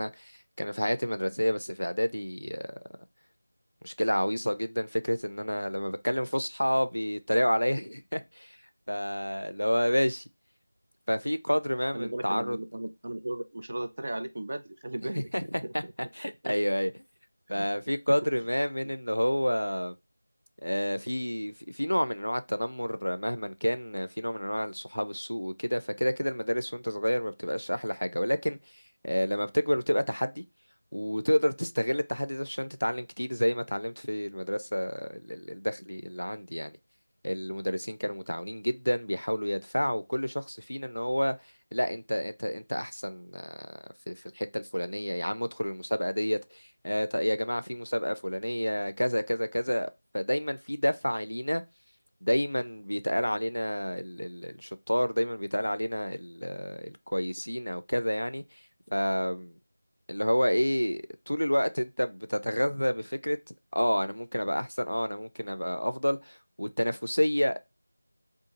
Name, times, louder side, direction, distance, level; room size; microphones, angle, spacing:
voice 1, 0.0-2.8 3.8-8.6 8.9-10.3 11.1-12.6 15.3-15.4 15.7-15.8 16.2-16.9 17.5-19.9 20.6-28.6 29.0-30.4 30.9-36.8 37.2-41.4 41.7-43.7 44.1-51.6 52.2-58.4 58.9-59.6 60.1-63.4 63.7-67.6, equal, 85° left, 0.3 m, -29 dB
voice 2, 11.9-15.3 15.6-15.9 16.4-16.5 17.5-17.7 18.8-18.9, right 1 dB, 45° right, 0.3 m, -36 dB
2.4 x 2.4 x 2.7 m
figure-of-eight pair, 170°, 0 cm